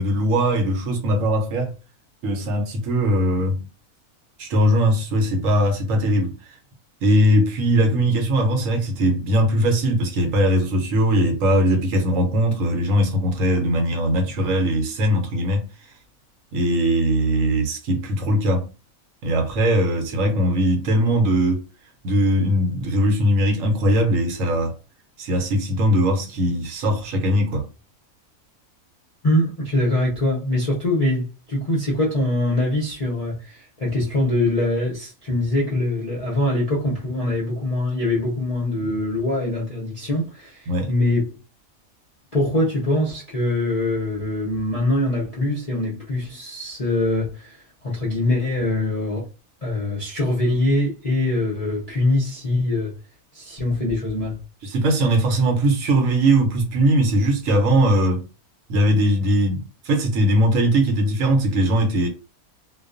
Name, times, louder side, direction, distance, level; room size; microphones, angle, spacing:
voice 1, 0.0-1.7 2.2-3.6 4.4-6.3 7.0-15.6 16.5-18.7 19.2-21.6 22.0-24.7 25.2-27.7 40.7-40.9 54.6-58.2 58.7-62.1, right 1 dB, 70° right, 1.0 m, -20 dB
voice 2, 29.2-41.4 42.3-49.3 49.6-52.9 53.3-54.4, left 1 dB, 45° left, 0.5 m, -23 dB
2.3 x 2.2 x 2.4 m
omnidirectional pair, 1.5 m